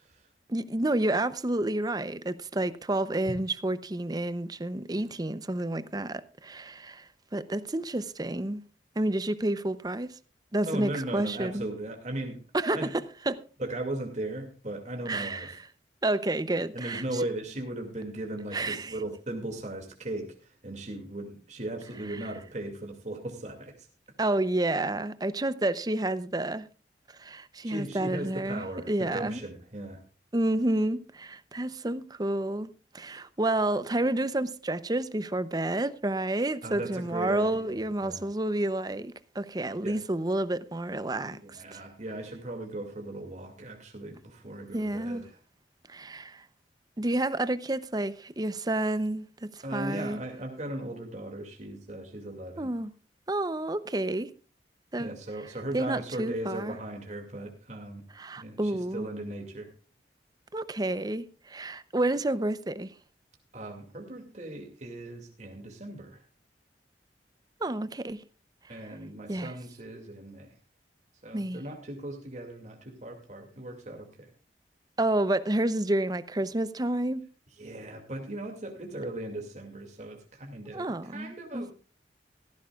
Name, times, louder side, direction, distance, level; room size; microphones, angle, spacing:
voice 1, 0.5-7.0 7.3-8.6 9.0-10.2 10.5-11.7 12.5-13.4 15.1-15.6 16.0-17.2 18.5-18.9 22.1-22.3 24.2-26.7 27.2-29.4 30.3-41.8 44.7-45.3 45.9-46.4 47.0-50.2 52.6-52.9 53.3-54.3 54.9-55.1 55.7-56.8 58.1-59.1 60.5-62.9 67.6-68.2 68.7-68.8 69.3-69.5 71.3-71.6 75.0-77.2 80.7-81.7, right 1 dB, 20° right, 0.7 m, -30 dB
voice 2, 10.7-12.4 12.7-12.9 13.6-15.5 16.7-20.3 20.6-23.8 27.6-30.0 36.6-38.2 39.8-40.0 41.3-45.4 49.6-52.7 55.0-58.0 58.4-59.7 63.5-66.2 68.7-70.5 71.2-74.3 77.6-81.7, right 1 dB, 40° right, 2.4 m, -38 dB
16.5 x 15.0 x 2.4 m
head